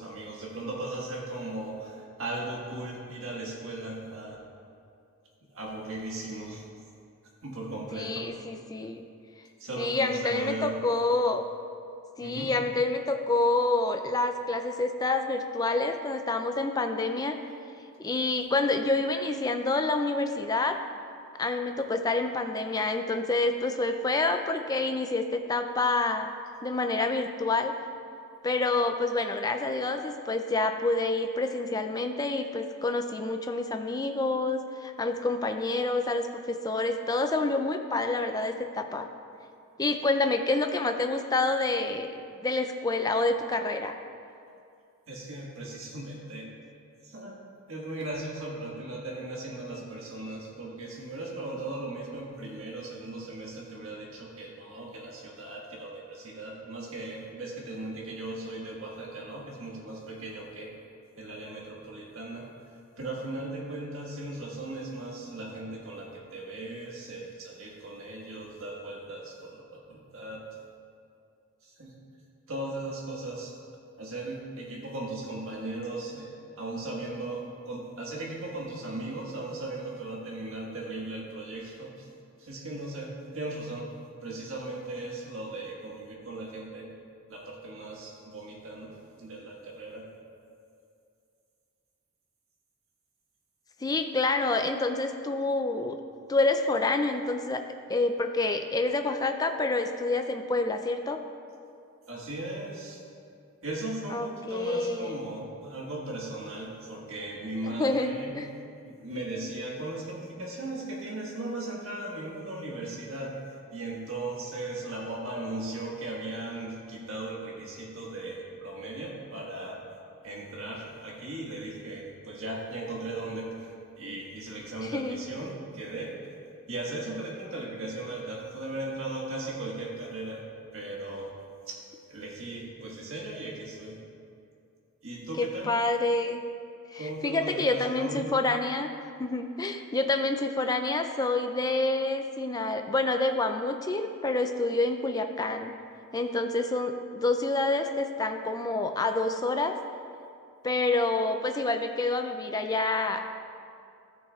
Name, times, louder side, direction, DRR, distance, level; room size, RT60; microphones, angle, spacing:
voice 1, 0.0-4.4 5.5-6.6 7.4-8.2 9.6-10.9 12.2-12.5 45.1-46.5 47.0-47.4 47.7-60.7 61.2-62.5 63.0-70.4 71.6-71.9 72.5-73.5 74.0-82.1 82.4-83.9 84.2-86.9 87.3-90.0 102.1-103.0 103.6-108.5 108.8-113.4 113.7-119.8 120.2-123.7 124.0-126.1 126.7-130.4 130.7-131.3 131.7-131.8 132.1-134.0 135.0-135.8 137.0-138.3, right 2 dB, 70° right, -3 dB, 1.5 m, -37 dB
voice 2, 7.9-9.1 9.8-11.4 12.2-17.4 18.0-20.8 21.4-26.3 26.6-27.7 28.4-39.1 39.8-44.0 93.8-96.0 96.3-97.6 97.9-101.2 104.1-105.2 107.6-108.5 124.8-125.2 135.4-136.4 136.9-138.9 139.2-145.7 146.1-149.7 150.6-153.2, left 2 dB, 15° left, 6 dB, 0.3 m, -28 dB
13.5 x 6.5 x 2.4 m, 2.5 s
head